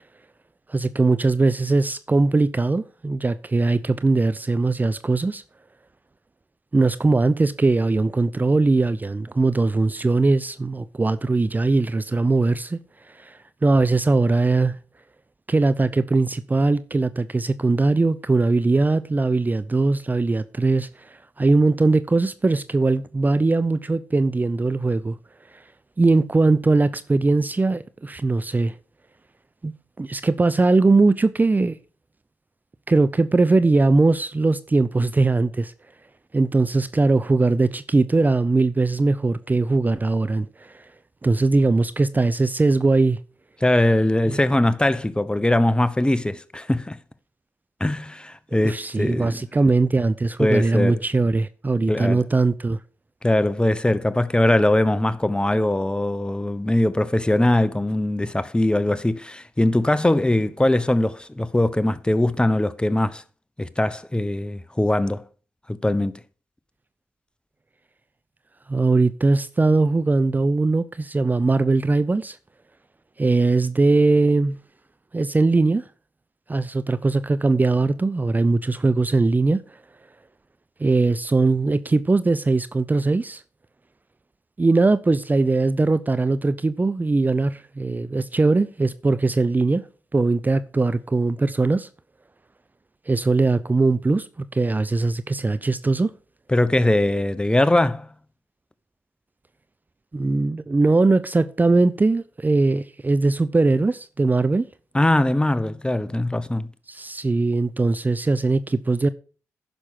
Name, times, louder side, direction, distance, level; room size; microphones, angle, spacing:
voice 1, 0.7-5.4 6.7-12.8 13.2-14.8 15.5-25.2 26.0-28.7 29.6-31.8 32.9-35.7 36.3-40.8 41.2-43.2 44.2-44.4 48.5-52.8 68.7-72.4 73.2-74.6 75.1-75.8 76.5-79.6 80.8-83.4 84.6-89.8 90.1-91.9 93.1-94.3 94.5-96.1 100.1-104.7 106.9-109.1, right 3 dB, 30° right, 0.6 m, -20 dB
voice 2, 43.6-47.0 47.8-49.4 50.4-51.0 51.9-52.2 53.2-63.2 63.6-65.2 65.7-66.2 96.5-98.1 104.9-106.7, left 1 dB, 15° left, 1.0 m, -21 dB
10.5 x 6.2 x 5.7 m
supercardioid pair, 40°, 6 cm